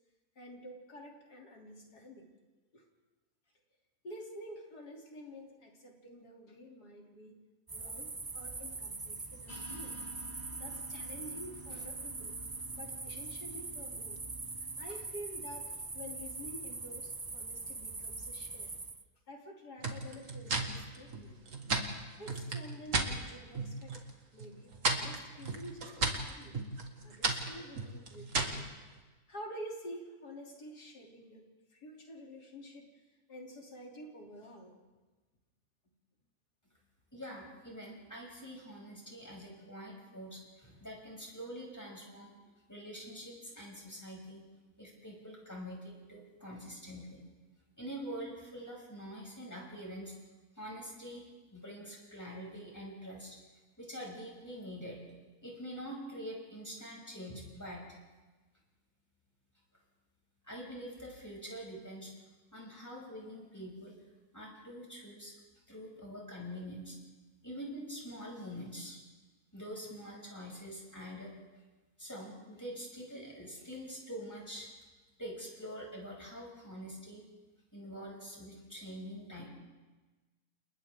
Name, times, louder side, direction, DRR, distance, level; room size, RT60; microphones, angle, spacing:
voice 1, 0.4-2.3 2.7-2.8 4.0-7.4 7.7-9.9 10.5-12.4 12.7-14.2 14.8-18.7 19.3-21.4 22.2-23.9 24.3-26.6 27.0-28.7 29.3-31.4 31.7-32.9 33.3-34.8, equal, 85° left, -1 dB, 3.7 m, -49 dB
sound 1, 7.7-19.0, right 3 dB, 35° right, 0.3 m, -42 dB
sound 2, 9.5-14.9, equal, 40° left, 2.4 m, -53 dB
sound 3, 19.8-23.1 23.5-24.1 24.4-28.7, right 3 dB, 55° right, 2.2 m, -35 dB
voice 2, 37.1-42.3 42.7-44.4 44.8-47.2 47.8-50.1 50.6-51.2 51.5-53.4 53.8-55.0 55.4-57.8 60.4-62.1 62.5-63.9 64.3-65.3 65.7-67.0 67.4-69.0 69.5-71.3 72.0-74.7 75.2-77.2 77.7-79.5, equal, 10° left, -3 dB, 6.7 m, -45 dB
30.0 x 29.0 x 3.7 m, 1.2 s
omnidirectional pair, 1.7 m